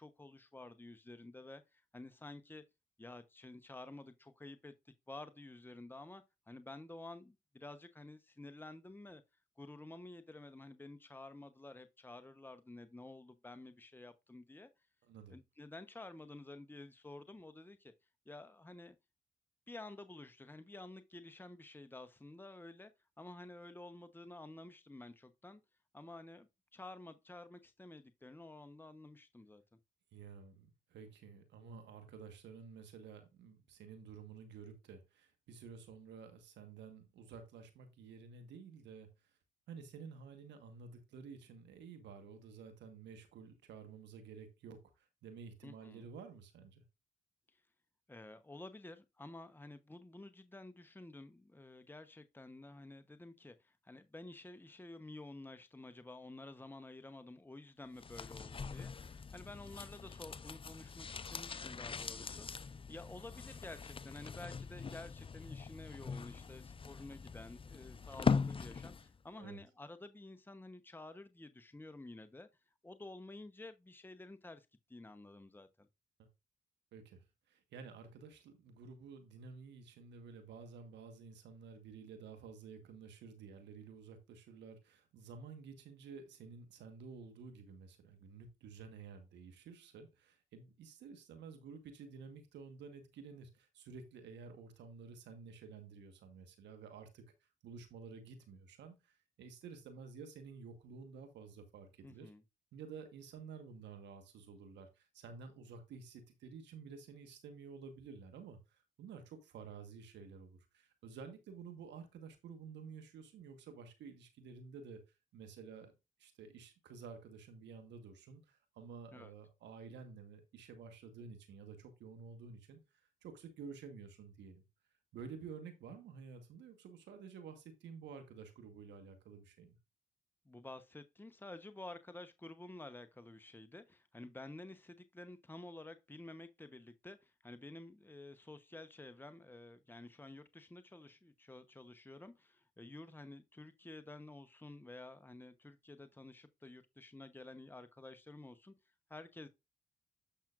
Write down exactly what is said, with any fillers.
çok oluş vardı yüzlerinde ve, hani, sanki, "Ya, seni çağırmadık, çok ayıp ettik." vardı yüzlerinde ama, hani, ben de o an birazcık, hani, sinirlendim mi, gururuma mı yediremedim, hani, beni çağırmadılar, hep çağırırlardı, ne ne oldu, ben mi bir şey yaptım diye. Eee, Anladım. "Neden çağırmadınız?" hani, diye sordum. O dedi ki, "Ya, hani, bir anda buluştuk. Hani, bir anlık gelişen bir şeydi aslında öyle ama, hani, öyle olmadığını anlamıştım ben çoktan ama, hani, çağırma çağırmak istemediklerini o anda anlamıştım zaten." Ya, peki ama arkadaşların mesela, ımm, senin durumunu görüp de bir süre sonra senden uzaklaşmak yerine değil de, hani, senin hâlini anladıkları için, "E, iyi bari o da zaten meşgul, çağırmamıza gerek yok." deme Hı hı. ihtimalleri var mı sence? Eee, olabilir ama, hani, bu bunu cidden düşündüm. Eee, gerçekten de, hani, dedim ki, hani, ben işe işe mi yoğunlaştım acaba, onlara zaman ayıramadım, o yüzden mi böyle oldu diye. Hani, ben onlarla da so bunu konuşmak istemiştim daha doğrusu. Ya, olabilir gerçekten, hani, belki de gerçekten işine yoğun, işte, sporuna giden, eee, sağlıklı bir yaşam ama, hani, Evet. arada bir insan, hani, çağırır diye düşünüyorum yine de. O da olmayınca bir şeylerin ters gittiğini anladım zaten. Peki. Yani, arkadaş grubu dinamiği içinde, böyle, bazen bazı insanlar biriyle daha fazla yakınlaşır, diğerleriyle uzaklaşırlar. Zaman geçince senin sende olduğu gibi mesela günlük düzen eğer değişirse, e, ister istemez grup içi dinamik de ondan etkilenir. Sürekli eğer ortamları sen neşelendiriyorsan mesela ve artık buluşmalara gitmiyorsan, e, ister istemez ya senin yokluğun daha fazla fark Hı edilir hı. ya da insanlar bundan rahatsız olurlar. Senden uzakta hissettikleri için bile seni istemiyor olabilirler ama bunlar çok farazi şeyler olur. Özellikle bunu bu arkadaş grubunda mı yaşıyorsun yoksa başka ilişkilerinde de mesela, işte, iş kız arkadaşın bir yanda dursun ama, Evet. eee, ailenle mi işe başladığın için ya da çok yoğun olduğun için çok sık görüşemiyorsun diyelim. Böyle bir örnek var mı hayatında yoksa bu sadece bahsettiğim bu arkadaş grubuyla alakalı bir şey mi? Bu bahsettiğim sadece bu arkadaş grubumla alakalı bir şeydi. Hani, benden istediklerini tam olarak bilmemekle birlikte, hani, benim, eee, sosyal çevrem, eee, yani, şu an yurt dışında çalış ça çalışıyorum. Eee, yurt hani, Türkiye'den olsun veya, hani, Türkiye'de tanışıp da yurt dışına gelen arkadaşlarım olsun, herkes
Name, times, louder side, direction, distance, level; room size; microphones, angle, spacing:
voice 1, 0.0-2.6 3.0-9.2 9.6-14.7 15.3-17.9 18.3-19.0 19.7-22.9 23.2-25.6 25.9-29.6 45.6-46.0 47.5-47.6 48.1-72.5 72.8-75.9 102.0-102.4 119.1-119.3 130.4-148.7 149.1-149.5, left 2 dB, 10° left, 0.8 m, -52 dB
voice 2, 15.1-15.4 30.1-39.1 39.7-46.8 69.4-69.6 76.2-76.3 76.9-97.2 97.6-102.3 102.7-115.0 115.3-115.9 116.2-122.8 123.2-124.6 125.1-129.8, right 5 dB, 85° right, 1.3 m, -52 dB
sound 1, 58.0-69.2 69.4-69.5, left 5 dB, 30° left, 0.5 m, -41 dB
10.0 x 5.8 x 2.5 m
supercardioid pair, 40°, 18 cm